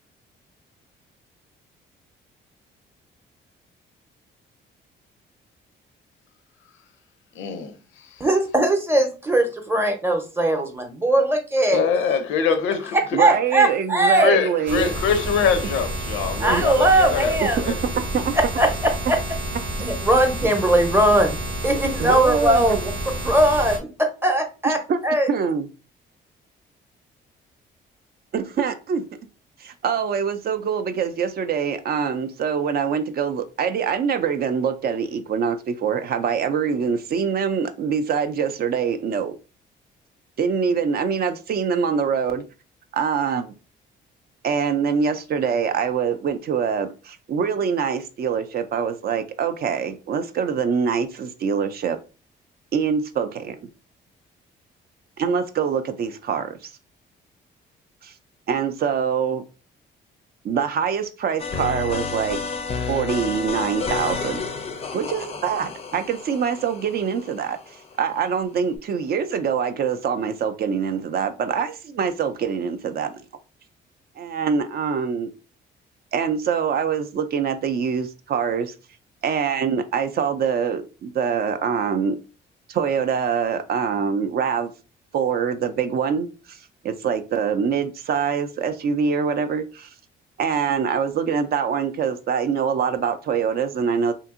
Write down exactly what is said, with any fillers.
Mm. Who says Christopher ain't no salesman? Boy, look at him. Yeah, you know, Chris, Chris, Chris, exactly. Chris, Christopher has jokes, y'all. I love him. Run, Kimberly, run. He's on the road. Run. Oh, it was so cool because yesterday, um, so when I went to go, look, I I'd never even looked at an equinox before. Have I ever even seen them besides yesterday? No. Didn't even, I mean, I've seen them on the road. Um, and then yesterday I w- went to a really nice dealership. I was like, okay, let's go to the nicest dealership in Spokane. And let's go look at these cars. And so the highest priced car was like forty-nine thousand dollars, which is bad. I could see myself getting into that. I, I don't think two years ago I could have saw myself getting into that, but I see myself getting into that now. And um, and so I was looking at the used cars, and I saw the the um, Toyota um, RAV four, the big one. It's like the mid-size S U V or whatever. And I was looking at that one because I know a lot about Toyotas, and I know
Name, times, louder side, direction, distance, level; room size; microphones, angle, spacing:
voice 1, 7.4-7.7 11.7-13.0 14.2-17.8, left 6 dB, 90° left, 0.5 m, -23 dB
voice 2, 8.2-11.8 13.2-14.4 16.4-17.6 18.6-18.7 19.1-19.2 19.8-21.4 21.6-22.9 23.2-24.8 25.0-25.3, right 1 dB, 10° right, 0.6 m, -19 dB
voice 3, 13.1-14.9 16.5-16.6 17.4-18.3 22.0-22.8 24.6-25.0 25.3-25.6 28.3-29.0 29.6-39.4 40.4-42.4 42.9-43.5 44.4-52.0 52.7-53.7 55.2-56.7 58.0-58.1 58.5-59.4 60.4-62.4 62.9-64.4 64.9-67.6 68.0-73.2 74.2-75.3 76.1-78.7 79.2-82.2 82.7-84.7 85.1-86.6 86.8-89.9 90.4-94.1, right 6 dB, 50° right, 0.4 m, -24 dB
sound 1, 14.7-23.8, right 1 dB, 80° right, 0.9 m, -30 dB
sound 2, 61.4-67.9 68.8-68.9, left 5 dB, 30° left, 0.4 m, -30 dB
2.8 x 2.5 x 2.4 m
cardioid pair, 90°, 20 cm